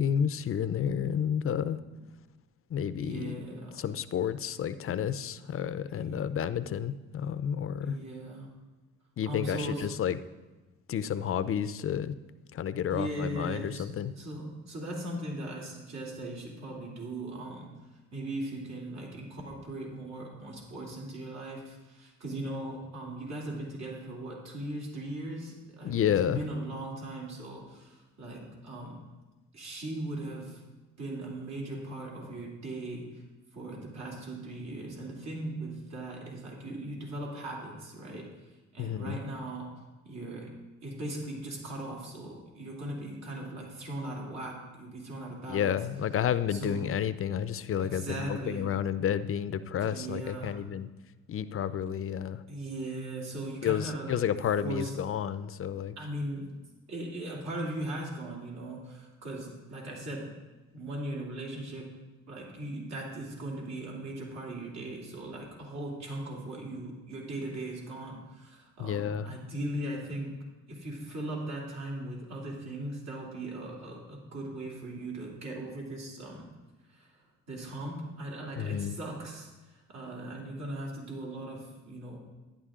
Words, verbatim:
games here and there, and uh, maybe yeah. some sports like tennis uh, and uh, badminton. Um, or yeah. do you think um, so I should just like do some hobbies to kind of get her off my mind or Yes. something? So so that's something that I suggest that you should probably do. Um, maybe if you can like incorporate more more sports into your life, because you know, um, you guys have been together for what, two years, three years? Like it's Yeah. been a long time. So like, um, she would have been a major part of your day for the past two, three years. And the thing with that is like you you develop habits, right? And right hmm now you're it's basically just cut off. So you're gonna be kind of like thrown out of whack. You'll be thrown out of Yeah, balance. like I haven't been doing So anything. I just feel like I've been moping exactly. around in bed being depressed. Like I can't Yeah. even eat properly. Uh, Yeah. So you kind feels of feels like a part of me is force gone. So like, I mean, it, it, a part of you has gone, you know, because like I said, when you're in a relationship, like you, that is going to be a major part of your day. So like a whole chunk of what you your day to day is gone. Um, yeah, ideally, I think if you fill up that time with other things, that will be a, a, a good way for you to get over this um this hump. I, I like it hmm sucks. Uh, and you're gonna have to do a lot of, you know,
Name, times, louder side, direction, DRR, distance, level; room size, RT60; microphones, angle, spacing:
voice 1, 0.0-1.8 2.7-3.4 3.8-8.0 9.2-10.2 10.9-12.1 12.5-14.1 25.8-26.4 38.8-39.2 45.5-50.9 51.3-52.4 53.6-56.0 68.8-69.3 78.6-79.0, left 9 dB, 45° left, 14 dB, 0.6 m, -30 dB
voice 2, 3.0-3.8 5.9-6.2 7.8-8.5 9.2-10.0 12.9-13.8 14.1-29.0 29.5-30.6 31.0-33.2 33.5-45.8 46.5-46.9 47.8-48.7 49.8-50.6 52.5-54.3 54.6-55.0 56.0-56.5 56.9-60.3 60.7-61.9 62.3-70.4 70.7-76.5 76.8-82.2, right 1 dB, 60° right, -2 dB, 2.9 m, -39 dB
11.5 x 10.5 x 3.7 m, 1.2 s
cardioid pair, 90°, 30 cm